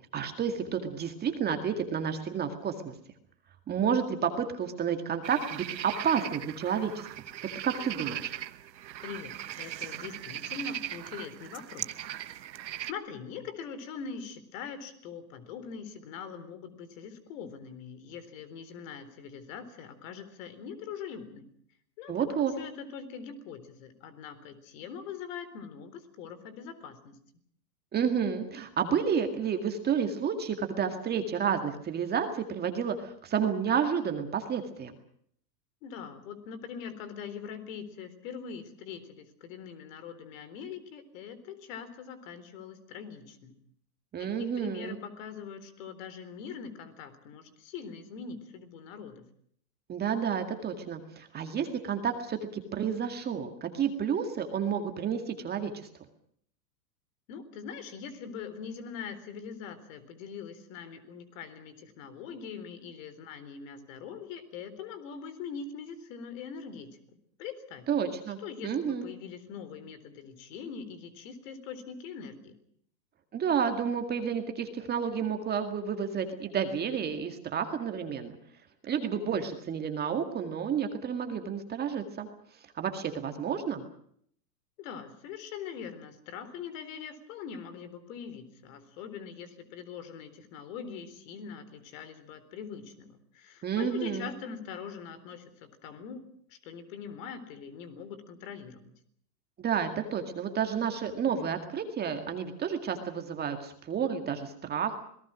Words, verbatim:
А что, если кто-то действительно ответит на наш сигнал в космосе? Может ли попытка установить контакт быть опасной для человечества? Вот как ты думаешь? Привет, это действительно интересный вопрос. Смотри, некоторые ученые считают, что подобные сигналы могут быть рискованными, если внеземная цивилизация окажется недружелюбной. Но пока Вот-вот. все это только гипотезы, однако тема вызывает много споров о безопасности. Мгм. А были ли в истории случаи, когда встреча разных цивилизаций приводила к самым неожиданным последствиям? Да, вот, например, когда европейцы впервые встретились с коренными народами Америки, это часто заканчивалось трагично. Такие примеры Мгм. показывают, что даже мирный контакт может сильно изменить судьбу народов. Да-да, это точно. А если контакт все-таки произошел, какие плюсы он мог бы принести человечеству? Ну, ты знаешь, если бы внеземная цивилизация поделилась с нами уникальными технологиями или знаниями о здоровье, это могло бы изменить медицину и энергетику. Представь, Точно. что если бы Мгм. появились новые методы лечения или чистые источники энергии? Да, думаю, появление таких технологий могло бы вызвать и доверие, и страх одновременно. Люди бы больше ценили науку, но некоторые могли бы насторожиться. А вообще это возможно? Да, совершенно верно. Страх и недоверие вполне могли бы появиться, особенно если предложенные технологии сильно отличались бы от привычного. Но люди Угу. часто настороженно относятся к тому, что не понимают или не могут контролировать. Да, это точно. Вот даже наши новые открытия, они ведь тоже часто вызывают споры и даже страх.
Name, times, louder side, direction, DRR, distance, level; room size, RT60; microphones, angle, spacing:
voice 1, 0.1-2.9 3.7-7.1 7.6-8.3 22.1-22.5 27.9-34.9 44.1-45.0 49.9-55.9 67.9-68.4 68.6-69.1 73.3-78.4 78.8-82.3 82.8-83.8 93.6-94.3 99.6-105.0, right 7 dB, 20° right, 6 dB, 2.0 m, -30 dB
sound 1, 5.2-12.9, right 12 dB, 85° right, 1.3 m, -39 dB
voice 2, 9.0-11.9 12.3-12.4 12.8-21.5 22.0-27.2 35.8-43.5 44.2-49.2 57.3-67.0 67.4-67.9 68.4-72.6 84.8-98.9, left 6 dB, 50° left, 12 dB, 4.1 m, -42 dB
27.5 x 19.5 x 6.3 m, 0.65 s
hypercardioid pair, 140°, 50 cm